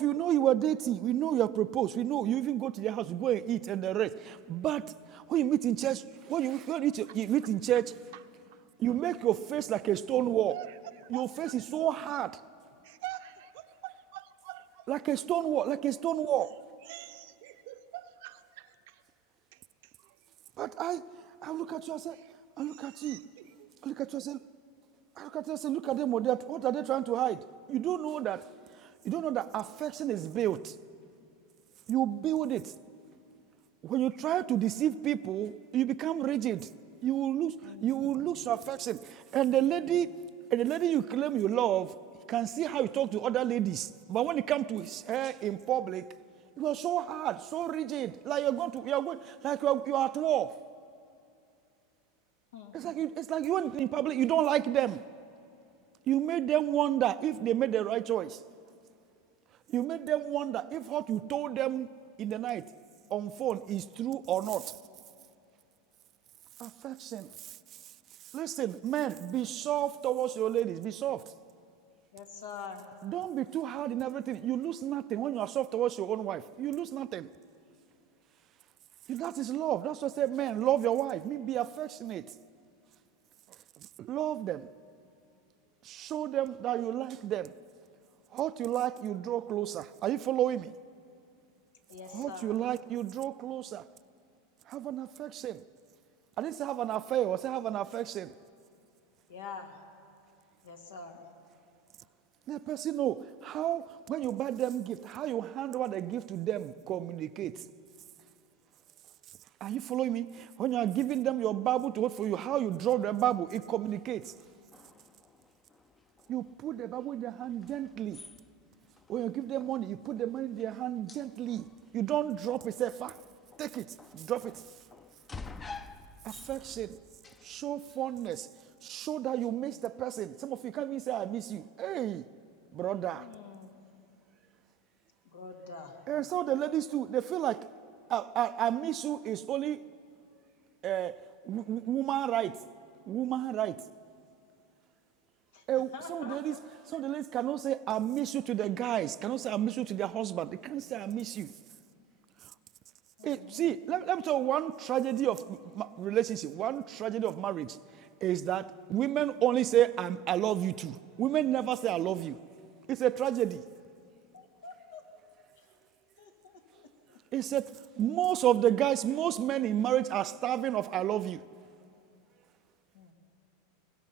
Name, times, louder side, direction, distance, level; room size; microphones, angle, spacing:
voice 1, 0.0-6.0 6.3-7.8 8.8-10.5 11.1-12.4 14.9-16.6 20.6-21.0 21.4-22.1 22.6-23.2 23.9-24.4 25.2-28.5 28.8-30.7 31.9-32.7 33.8-36.7 37.0-40.2 40.5-46.1 46.6-50.7 52.7-55.1 56.1-58.4 59.7-61.9 62.2-62.7 63.1-64.8 66.6-67.5 68.3-71.3 73.0-77.3 79.1-82.3 84.0-84.7 85.8-87.6 88.3-90.8 92.1-93.9 94.7-95.6 96.4-98.3 102.5-107.6 109.6-114.3 116.3-118.2 119.1-121.7 121.9-123.2 123.6-124.6 126.2-127.0 127.4-128.5 128.8-132.2 132.7-133.3 136.1-137.7 138.1-139.8 140.8-141.2 141.5-142.6 143.1-143.8 145.7-146.5 146.9-151.5 153.2-157.8 158.2-162.4 162.9-163.7 167.3-171.5, right 12 dB, 35° right, 0.4 m, -31 dB
voice 2, 7.0-7.6 8.1-8.2 8.5-9.2 9.5-9.6 10.5-11.3 12.1-12.2 12.8-14.6 16.4-19.0 19.5-20.2 21.6-21.7 22.1-22.3 22.6-23.2, right 15 dB, 65° right, 0.8 m, -46 dB
voice 3, 37.6-38.4 39.5-40.0 52.5-52.8 72.1-72.9 91.9-92.6 99.3-99.8 100.6-101.3 133.1-133.7 135.2-136.0 145.5-146.6 146.9-147.0 153.2-153.7 164.3-165.1 165.6-165.7 166.2-167.2 172.9-173.1, left 5 dB, 90° left, 2.3 m, -46 dB
sound 1, 112.1-128.4, left 4 dB, 15° left, 0.6 m, -52 dB
22.5 x 20.0 x 5.8 m
supercardioid pair, 125°, 0 cm